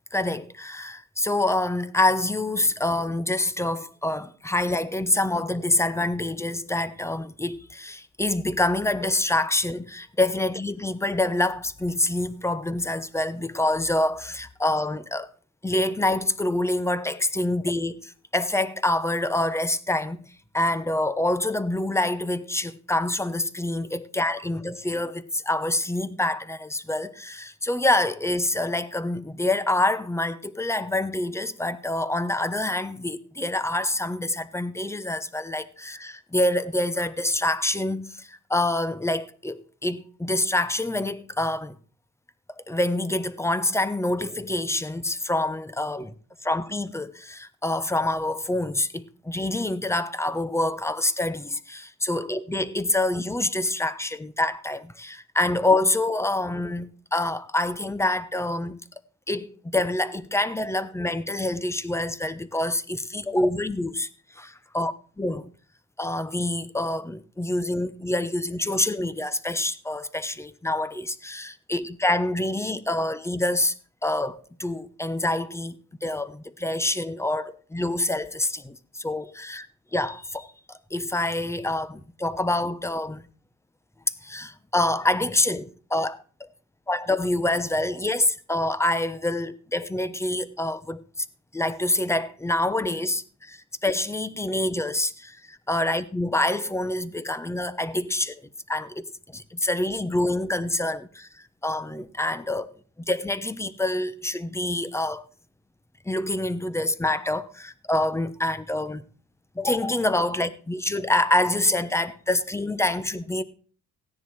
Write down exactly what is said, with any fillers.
Correct. So, um, as you um, just of uh, highlighted some of the disadvantages that um, it is becoming a distraction, definitely people develop sp- sleep problems as well because uh, um, uh, late night scrolling or texting, they affect our uh, rest time. And uh, also the blue light which comes from the screen, it can interfere with our sleep pattern as well. So yeah, is uh, like um, there are multiple advantages, but uh, on the other hand, we, there are some disadvantages as well. Like there, there is a distraction, um, like it, it distraction when it um, when we get the constant notifications from um, from people uh, from our phones, it really interrupt our work, our studies. So it, it's a huge distraction that time. And also um, uh, I think that um, it develop it can develop mental health issue as well, because if we overuse uh, phone. Uh, we um, using we are using social media, especially, uh, especially nowadays. It can really uh, lead us uh, to anxiety, de- depression, or low self esteem. So, yeah, for, if I um, talk about um, uh, addiction uh, point of view as well, yes, uh, I will definitely uh, would like to say that nowadays, especially teenagers, uh, right, mobile phone is becoming a addiction, it's, and it's it's a really growing concern, um, and uh, definitely people should be uh, looking into this matter, um, and um, thinking about, like, we should, a- as you said, that the screen time should be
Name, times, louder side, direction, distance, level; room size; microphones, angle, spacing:
voice 1, 0.1-15.3 15.6-17.9 18.3-20.2 20.5-41.8 42.7-46.1 46.4-58.8 59.3-64.9 65.2-65.4 66.0-73.7 74.0-75.7 76.0-83.3 84.1-86.5 86.9-91.2 91.5-102.7 103.1-105.3 106.0-109.0 109.5-113.4, left 1 dB, 10° left, 0.9 m, -26 dB
16.0 x 10.0 x 4.7 m
cardioid pair, 115°, 32 cm